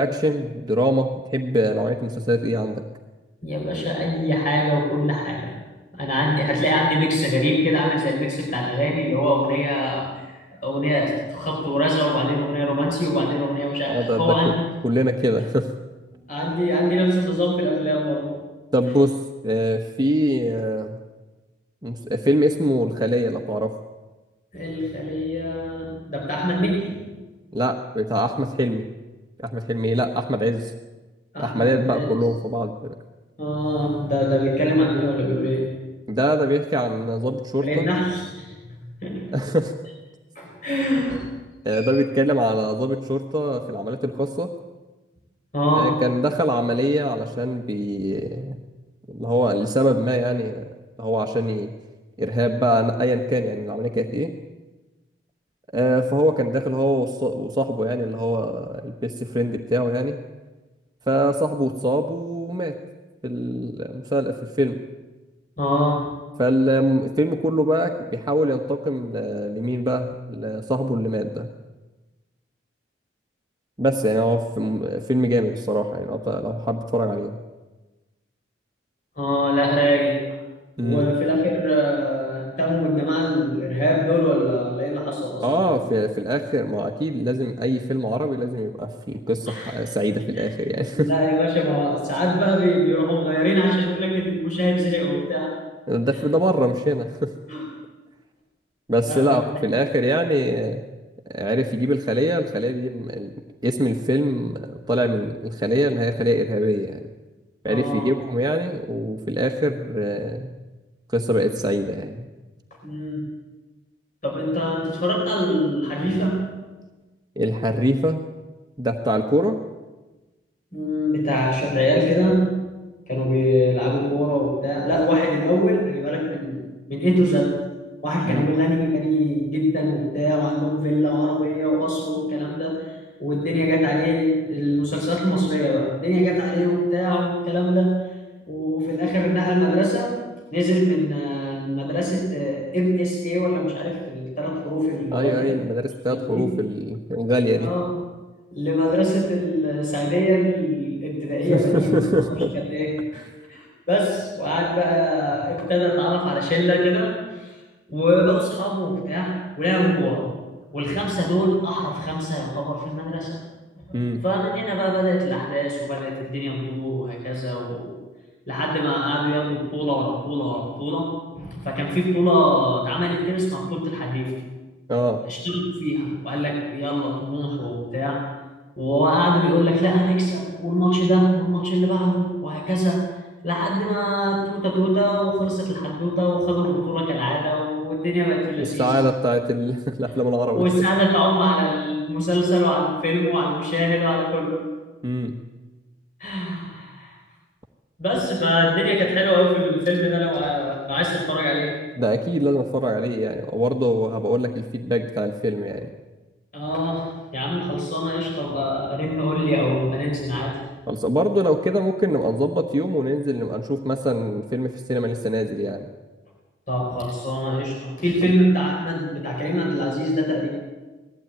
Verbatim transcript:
اكشن دراما، تحب نوعية المسلسلات ايه عندك؟ يا باشا اي حاجه وكل حاجه. انا عندي هتلاقي عندي ميكس غريب كده عامل زي الميكس بتاع الاغاني اللي هو اغنيه اغنيه خبط ورزع وبعدين اغنيه رومانسي وبعدين اغنيه مش اه ده عارف ده هو عندي ك- كلنا كده. عندي عندي نفس النظام في الافلام برضه. طب بص، آه، في آه، مس- فيلم اسمه الخلية لو تعرفه. الخليه ده بتاع احمد مكي. لا، بتاع احمد حلمي. احمد حلمي إيه؟ لا، احمد عز. احمدات احمد بقى كلهم في عز. بعض كده. اه ده ده بيتكلم عن ايه ولا بيقول ايه؟ ده ده بيحكي عن ضابط خليه شرطة. النحل. آه، ده بيتكلم على ضابط شرطة في العمليات الخاصة. آه، اه كان دخل عملية علشان بي اللي هو لسبب ما يعني، اللي هو عشان ي... إرهاب بقى أيا كان، يعني العملية كانت إيه. آه، فهو كان داخل هو وص- وصاحبه، يعني اللي هو البيست فريند بتاعه يعني. فصاحبه اتصاب ومات في المسلسل في الفيلم. اه فالفيلم كله بقى بيحاول ينتقم ل- لمين بقى، لصاحبه اللي مات ده. بس يعني هو في- فيلم جامد الصراحة، يعني لو لو حابب تتفرج عليه. اه لا رايق. امم وفي الاخر آه، انتهوا من الجماعه الارهاب دول ولا ولا ايه اللي حصل اصلا؟ اه في, في الاخر، ما اكيد لازم اي فيلم عربي لازم يبقى في القصة ح- سعيدة في الاخر يعني. لا يا باشا ما ساعات بقى بي- بيروحوا مغيرين عشان يقول لك المشاهد زهق وبتاع. ده في ده بره مش هنا. بس لا لا، طب في الاخر يعني آه، عرف يجيب الخلية الخلية دي ال- اسم الفيلم طالع من الخلية اللي هي خلية إرهابية يعني. عرف اه. يجيبهم يعني، وفي الآخر آه، القصة بقت سعيدة يعني. مم. طب انت انت اتفرجت على الحريفه؟ الحريفة ده بتاع الكورة. مم، بتاع شويه عيال كده كانوا بيلعبوا كوره وبتاع. لا واحد الاول اجيبها لك من من اي تو زد. واحد كان مم. ابوه غني غني جدا وبتاع وعندهم فيلا وعربيه وقصر والكلام ده. والدنيا جت عليه المسلسلات المصريه بقى الدنيا جت عليه وبتاع والكلام ده. وفي الاخر نقل مدرسه. نزل من آه، مدرسه ام اس اي ولا مش عارف الثلاث حروف اللي هو أيوة أيوة، ال- المدارس التلات حروف دي. ال- الغالية دي. اه لمدرسه السعيديه الابتدائيه باين ولا ما اعرفش كانت ايه. بس وقعد بقى ابتدى يتعرف على شله كده. وبقوا اصحابه وبتاع ولعبوا كوره. والخمسه دول احرف خمسه يعتبر في المدرسه. مم. فمن هنا بقى بدأت الأحداث وبدأت الدنيا تدور وهكذا و... لحد ما قعدوا ياخدوا بطولة ورا بطولة ورا بطولة. فكان في بطولة اتعملت كده اسمها بطولة الحريفة. اه اشتركوا فيها وقال لك يلا طموح وبتاع. وقعدوا يقول لك لا هنكسب والماتش ده والماتش اللي بعده وهكذا. لحد ما توتة توتة وخلصت الحدوتة وخدوا البطولة كالعادة والدنيا بقت في اللذيذ. السعادة بتاعت ال... الأفلام العربي. والسعادة تعم على المسلسل وعلى الفيلم وعلى المشاهد وعلى كله. مم. بس فالدنيا كانت حلوه قوي في الفيلم ده لو لو عايز تتفرج عليه. ده أكيد لازم أتفرج عليه يعني، وبرضه هبقى أقول لك الفيدباك بتاع الفيلم يعني. اه يا عم خلصانه قشطه بقى رن قول لي او نبقى ننزل عادي. خلاص، برضه لو كده ممكن نبقى نظبط يوم وننزل نبقى نشوف مثلا فيلم في السينما لسه نازل يعني. طب خلصانه قشطه في الفيلم بتاع احمد بتاع كريم عبد العزيز ده تقريبا.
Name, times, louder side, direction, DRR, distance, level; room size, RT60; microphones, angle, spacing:
voice 1, 0.0-2.8 13.9-14.5 14.8-15.7 18.7-19.2 19.4-21.0 21.8-23.7 27.5-28.9 29.4-30.7 31.4-32.9 36.1-37.9 39.3-39.7 41.6-44.5 45.7-48.6 49.1-50.7 51.0-51.7 52.2-54.3 55.7-60.2 61.1-62.7 63.2-64.8 66.4-71.5 73.8-77.4 80.8-81.1 85.4-91.1 95.9-97.3 98.9-100.8 101.3-103.3 103.6-107.0 107.6-110.6 111.1-112.3 117.4-118.2 118.8-119.6 128.2-128.5 145.1-147.7 151.5-152.5 163.9-164.2 174.9-175.2 188.6-190.7 195.0-195.4 202.0-205.9 210.9-215.9 218.2-218.3, equal, 20° right, 4 dB, 1.1 m, -23 dB
voice 2, 3.4-5.5 5.9-14.5 16.3-18.3 24.5-27.0 31.3-32.1 33.4-35.6 37.6-39.2 40.3-41.2 41.7-41.9 45.5-45.9 65.6-66.0 79.2-80.2 80.8-85.7 89.5-89.7 90.4-90.5 90.9-95.5 97.5-97.6 99.1-99.6 107.7-108.1 112.8-113.2 114.2-116.4 120.7-122.5 123.1-126.6 126.9-127.6 128.0-132.8 133.2-137.9 138.5-140.2 140.5-145.6 146.1-146.5 147.6-147.9 148.5-153.2 153.5-157.5 157.9-160.3 160.7-163.3 163.9-168.0 168.5-171.1 171.4-174.3 175.3-178.2 178.8-183.0 183.4-188.9 190.5-194.6 196.2-197.1 198.0-201.7 206.5-210.6 216.7-220.5, equal, 45° left, -1 dB, 4.9 m, -22 dB
19.5 x 15.0 x 9.0 m, 1.2 s
head